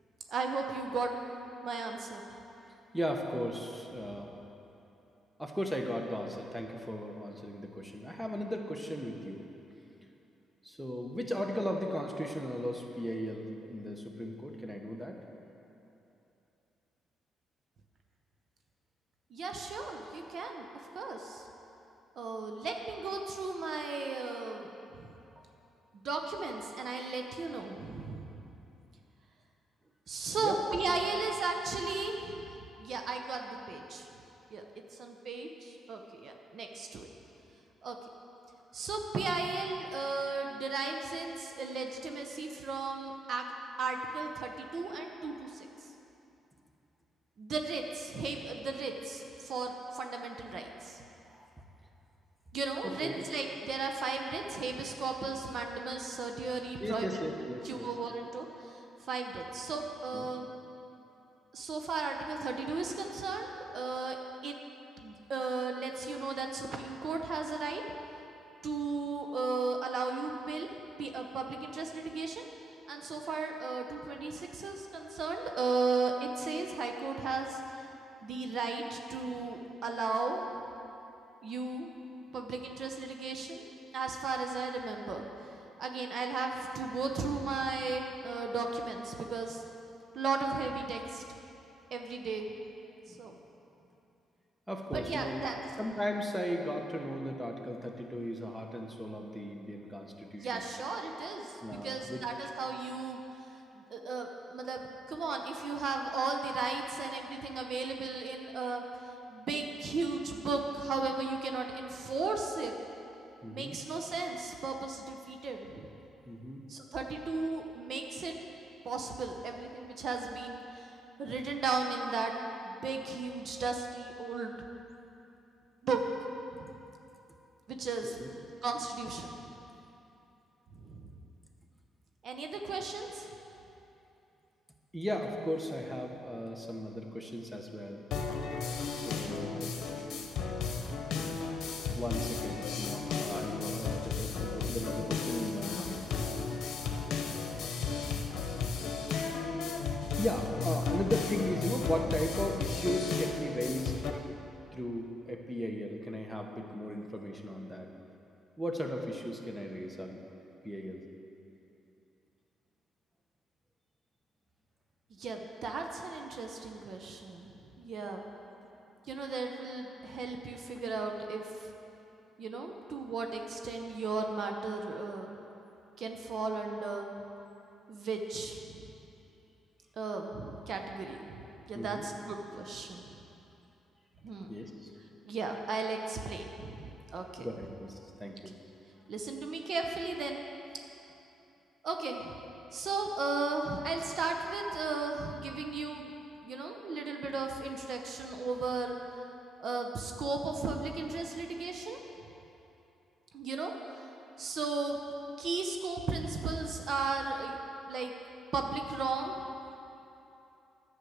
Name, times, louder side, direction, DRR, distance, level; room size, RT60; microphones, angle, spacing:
voice 1, 0.3-1.1 1.6-2.3 19.3-20.7 20.9-21.5 22.2-24.7 25.0-25.1 26.0-28.4 30.1-34.1 34.5-34.6 34.9-37.1 37.8-38.0 38.7-43.4 43.8-45.9 47.4-51.0 52.5-60.5 61.5-64.2 64.4-64.6 65.0-67.8 68.6-70.7 71.0-72.4 72.9-77.9 78.2-80.5 81.4-81.9 82.3-83.7 83.9-89.6 90.1-91.2 91.9-92.5 93.1-93.3 94.9-95.6 100.4-103.2 103.7-108.9 109.3-112.7 113.5-115.9 116.7-118.4 118.8-120.9 121.2-122.3 122.6-124.5 125.8-126.0 126.5-126.7 127.7-129.5 130.8-131.1 132.2-133.3 141.0-141.5 146.4-146.6 165.2-167.5 167.8-168.2 169.0-171.7 172.4-175.3 176.0-177.1 177.9-178.8 180.0-183.2 184.2-184.5 185.2-187.5 188.2-188.3 189.1-190.4 191.8-192.4 192.7-196.1 196.4-199.0 199.6-202.0 203.3-203.7 204.4-205.0 205.4-207.6 207.9-208.1 208.5-209.4, right 4 dB, 60° right, 3 dB, 0.9 m, -36 dB
voice 2, 2.9-4.3 5.4-9.5 10.6-15.2 25.4-25.5 30.4-30.6 30.9-31.2 51.3-51.5 52.8-53.3 56.8-57.9 60.1-60.3 93.1-93.3 94.7-95.5 95.8-100.7 101.6-102.2 113.4-113.8 116.2-116.6 128.2-128.3 134.9-138.0 138.9-139.7 140.4-140.6 141.9-146.1 150.2-154.0 154.7-157.9 158.6-160.2 160.6-161.0 181.7-182.1 184.5-184.9 187.4-188.5, equal, 5° right, 2 dB, 1.1 m, -37 dB
sound 1, 138.1-154.1, left 5 dB, 80° left, 0.9 m, -34 dB
10.0 x 6.4 x 8.0 m, 3.0 s
cardioid pair, 90°, 0 cm